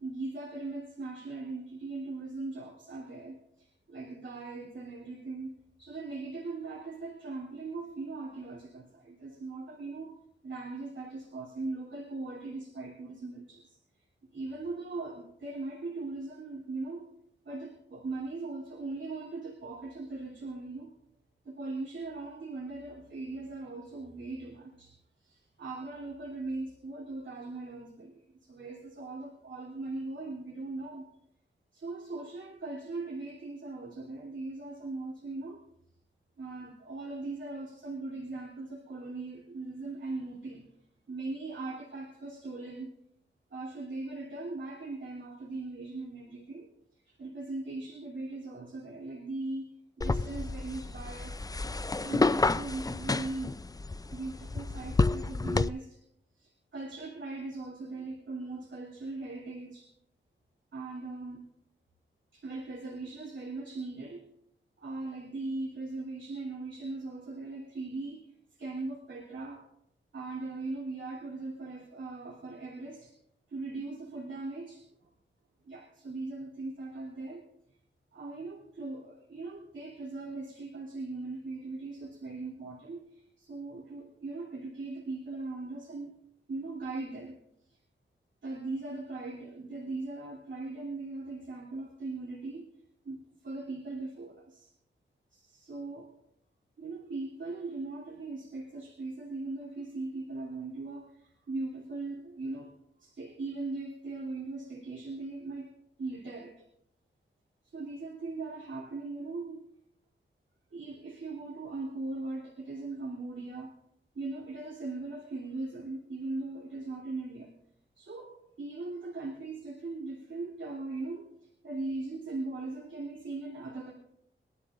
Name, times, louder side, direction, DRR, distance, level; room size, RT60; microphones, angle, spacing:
voice 1, 0.0-10.2 10.4-14.0 14.3-17.1 17.4-20.9 21.4-31.1 31.7-35.6 36.4-40.7 41.1-42.9 43.5-46.7 47.1-49.7 50.0-51.4 52.0-53.5 54.1-56.0 56.4-59.9 60.7-61.5 62.3-64.3 64.8-69.7 70.1-73.1 73.5-75.1 75.6-77.4 78.1-86.2 86.5-87.4 87.7-87.8 88.4-92.7 93.0-94.7 95.3-96.1 96.8-102.7 103.0-105.7 106.0-106.6 107.6-109.6 110.7-113.7 114.1-117.5 118.0-123.9, right 3 dB, 70° right, -4 dB, 2.8 m, -39 dB
sound 1, 50.0-55.7, left 3 dB, 20° left, 0.4 m, -30 dB
22.5 x 12.5 x 2.5 m, 0.74 s
wide cardioid pair, 80°, 20 cm